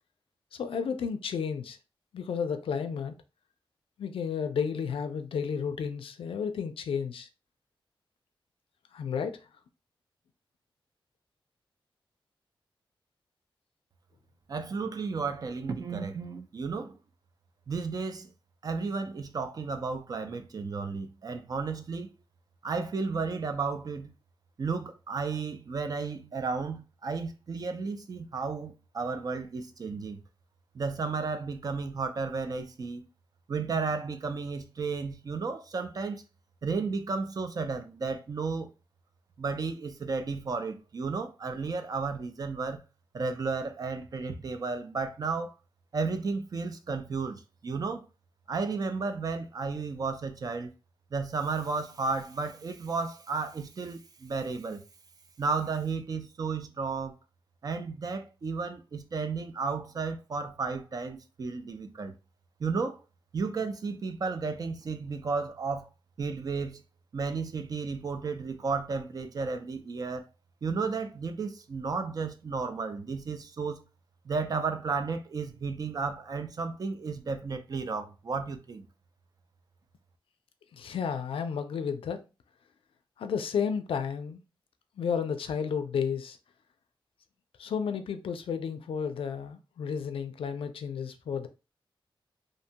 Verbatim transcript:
So everything changed because of the climate. We can uh, daily habit, daily routines, everything change. I'm right. Absolutely, you are telling me correct. You know, these days everyone is talking about climate change only, and honestly, I feel worried about it. Look, I when I around, I clearly see how our world is changing. The summer are becoming hotter when I see. Winter are becoming strange. You know, sometimes rain becomes so sudden that no body is ready for it. You know, earlier our reason were regular and predictable, but now everything feels confused. You know, I remember when I was a child, the summer was hot, but it was uh, still bearable. Now the heat is so strong, and that even standing outside for five times feel difficult. You know, you can see people getting sick because of heat waves. Many cities reported record temperature every year. You know that it is not just normal. This is shows that our planet is heating up and something is definitely wrong. What do you think? Yeah, I am agree with that. At the same time, we are in the childhood days. So many people's waiting for the reasoning climate changes for the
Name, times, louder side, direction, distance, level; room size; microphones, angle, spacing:
voice 1, 0.6-1.8 2.1-3.2 4.0-7.3 8.9-9.4 80.7-82.2 83.2-84.4 85.0-86.4 87.6-91.5, left 6 dB, 80° left, 0.4 m, -32 dB
voice 2, 14.5-17.0 17.7-18.3 18.6-22.1 22.6-24.1 24.6-30.2 30.7-33.0 33.5-36.2 36.6-38.7 39.4-42.8 43.1-45.5 45.9-47.4 47.6-48.0 48.5-50.7 51.1-54.8 55.4-57.1 57.6-62.1 62.6-63.0 63.3-65.9 66.2-66.8 67.1-70.2 70.6-73.8 74.3-78.8, right 4 dB, 45° right, 0.4 m, -33 dB
2.6 x 2.1 x 2.7 m
wide cardioid pair, 140°, 9 cm